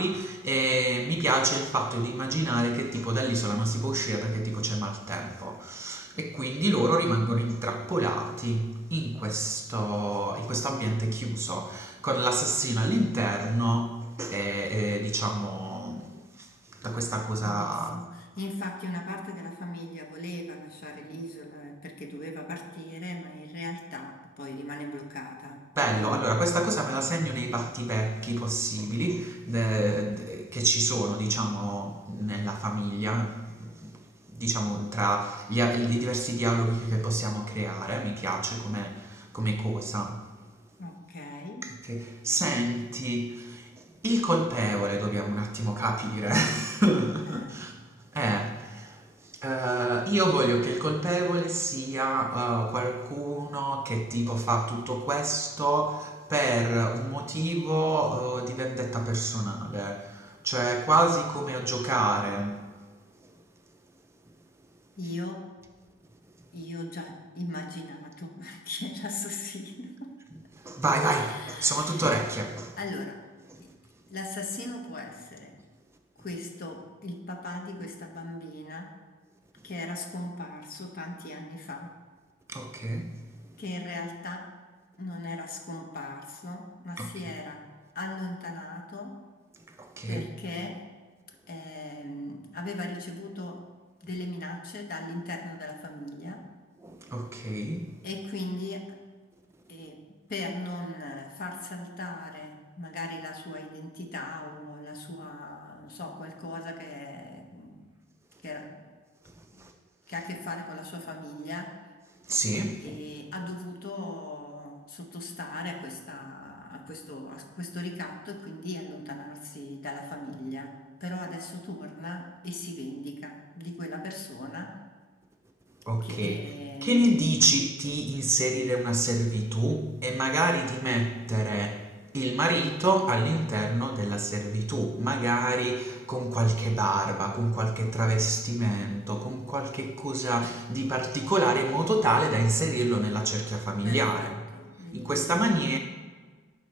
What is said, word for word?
e mi piace il fatto di immaginare che tipo dall'isola non si può uscire perché tipo c'è maltempo e quindi loro rimangono intrappolati in questo, in questo ambiente chiuso con l'assassino all'interno e, e diciamo da questa cosa. Infatti una parte della famiglia voleva lasciare l'isola perché doveva partire, ma in realtà poi rimane bloccata. Bello, allora questa cosa me la segno nei battibecchi possibili de, de, che ci sono, diciamo, nella famiglia, diciamo, tra gli, i diversi dialoghi che possiamo creare, mi piace come, come cosa. Ok. Okay. Senti, il colpevole dobbiamo un attimo capire. eh, uh, io voglio che il colpevole sia uh, qualcuno che tipo fa tutto questo per un motivo uh, di vendetta personale, cioè quasi come a giocare. Io, io ho già immaginato chi è l'assassino. Vai, vai, sono tutto orecchie. Allora, l'assassino può essere questo, il papà di questa bambina che era scomparso tanti anni fa. Ok. Che in realtà non era scomparso, ma okay. si era allontanato okay. perché eh, aveva ricevuto delle minacce dall'interno della famiglia. Ok. E quindi eh, per non far saltare magari la sua identità o la sua, non so, qualcosa che, che, che ha a che fare con la sua famiglia, sì. e ha dovuto sottostare a, questa, a, questo, a questo ricatto e quindi allontanarsi dalla famiglia. Però adesso torna e si vendica di quella persona. Ok, che, che ne dici di inserire una servitù e magari di mettere il marito all'interno della servitù, magari con qualche barba, con qualche travestimento, con qualche cosa di particolare in modo tale da inserirlo nella cerchia familiare. In questa maniera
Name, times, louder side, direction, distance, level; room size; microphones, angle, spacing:
voice 1, 0.0-18.0 25.8-34.0 34.3-40.3 41.6-47.8 48.1-62.7 70.5-72.8 73.5-73.6 82.5-83.2 87.0-87.1 89.8-90.3 96.8-97.9 109.6-109.7 112.3-113.0 125.9-126.4 126.8-131.9 132.1-144.3 144.9-145.8, right 1 dB, 15° right, 0.3 m, -28 dB
voice 2, 17.4-25.7 26.0-26.3 27.0-27.1 40.8-41.8 47.3-47.7 65.0-65.5 66.5-70.2 71.1-72.1 72.8-73.2 73.6-73.7 74.1-75.6 76.2-79.0 79.6-81.9 83.6-84.5 85.0-87.6 87.9-89.2 90.1-90.9 91.5-93.7 94.0-96.5 98.0-99.0 99.7-107.9 108.4-108.9 109.5-109.7 110.1-111.8 112.8-124.8 126.0-127.6 143.8-145.6, left 2 dB, 55° left, 0.9 m, -38 dB
11.0 x 4.1 x 3.2 m
head